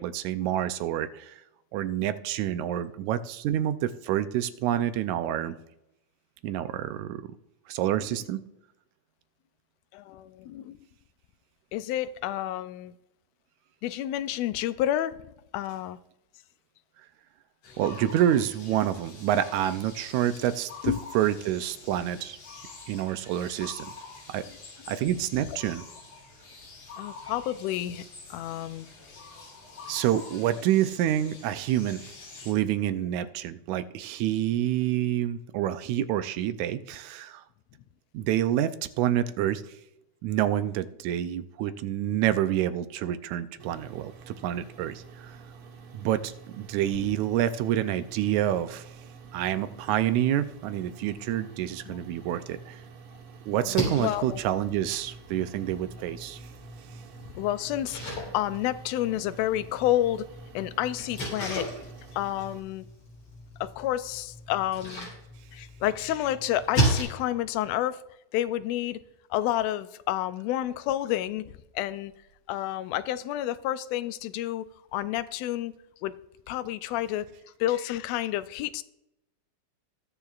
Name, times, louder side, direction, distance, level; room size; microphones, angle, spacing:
voice 1, 0.0-1.3 1.7-5.6 6.4-7.2 7.7-8.4 17.8-22.4 22.9-23.9 24.3-24.4 24.9-25.8 29.9-32.1 32.5-37.4 38.1-39.6 40.2-45.4 45.9-48.9 49.3-52.8 53.5-56.4, right 11 dB, 85° right, 1.9 m, -28 dB
voice 2, 9.9-10.8 11.7-12.9 13.8-15.2 15.5-16.0 20.8-21.0 25.5-25.6 27.0-28.0 28.3-28.9 51.9-52.0 53.7-54.4 57.3-58.0 58.3-60.3 60.5-61.7 62.1-62.8 63.6-65.1 65.5-68.0 68.3-69.0 69.3-71.4 71.7-72.1 72.5-74.6 74.9-75.7 76.0-76.1 76.5-77.3 77.6-78.8, left 13 dB, 80° left, 1.6 m, -29 dB
sound 1, 17.6-32.5, left 4 dB, 60° left, 3.7 m, -46 dB
sound 2, 43.6-62.6, right 5 dB, 60° right, 1.8 m, -48 dB
Splash splatter, 53.5-67.0, right 1 dB, 45° left, 4.5 m, -35 dB
20.5 x 7.0 x 2.4 m
omnidirectional pair, 3.3 m